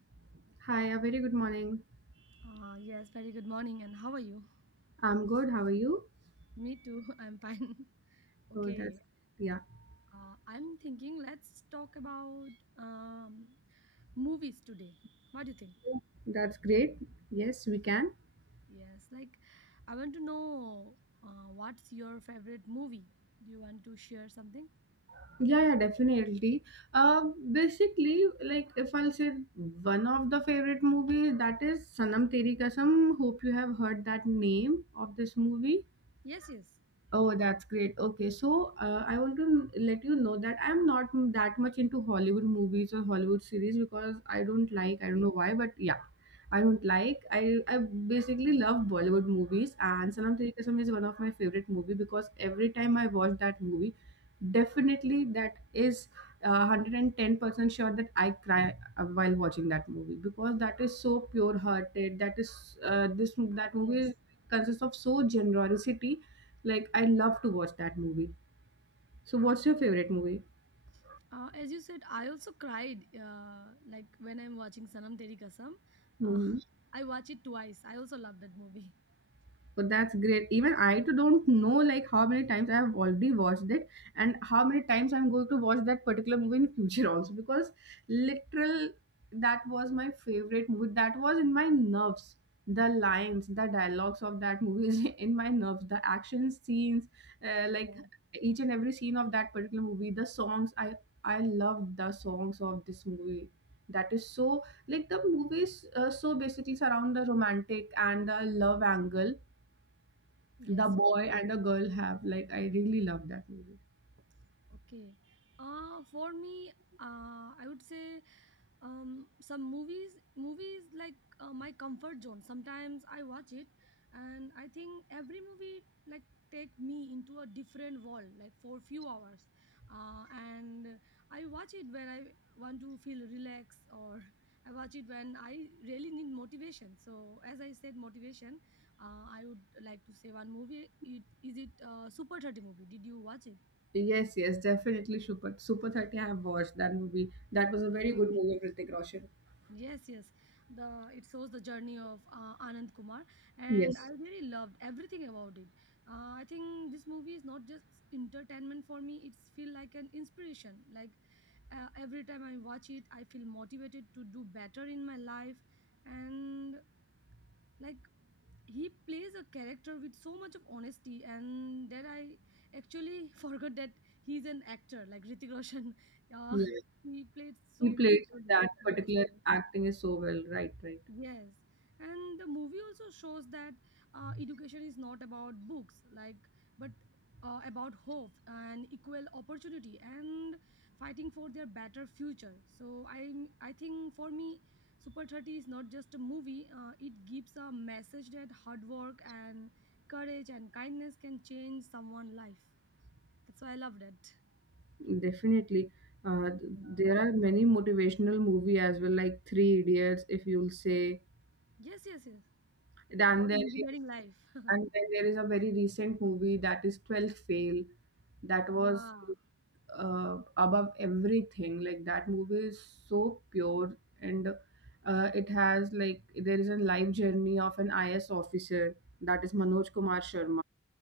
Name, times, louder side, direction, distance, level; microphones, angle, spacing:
voice 1, 0.6-1.8 5.0-6.1 8.5-8.9 9.4-9.6 15.9-16.0 16.3-17.0 17.3-18.1 25.1-35.8 37.1-53.9 54.4-64.1 64.5-68.3 69.3-70.4 71.1-71.2 76.2-76.6 79.8-88.9 89.3-92.3 92.7-97.9 98.3-103.5 103.9-109.4 110.7-113.8 143.9-149.3 153.7-154.1 176.5-176.8 177.8-181.0 205.0-205.9 206.2-211.2 213.1-213.8 214.7-217.9 218.4-219.0 219.9-224.6 225.0-228.9 229.2-230.6, right 2 dB, 60° right, 1.4 m, -30 dB
voice 2, 2.2-4.5 6.6-8.3 8.6-9.0 10.1-11.4 11.7-15.8 18.7-21.0 21.2-23.1 23.4-24.7 36.2-36.7 63.8-64.0 70.9-71.0 71.3-76.6 76.9-78.9 97.7-98.1 110.6-110.8 114.7-126.2 126.5-129.4 129.9-131.0 131.3-134.3 134.6-138.6 139.0-143.6 148.0-148.3 149.7-157.8 158.1-165.6 166.0-166.8 167.8-168.0 168.7-176.7 177.0-179.4 181.1-181.5 182.0-186.4 186.8-186.9 187.4-194.6 195.0-199.7 200.1-202.6 203.6-204.4 206.7-207.1 211.8-212.4 213.3-214.8 218.7-219.3, right 2 dB, 80° right, 6.6 m, -45 dB
head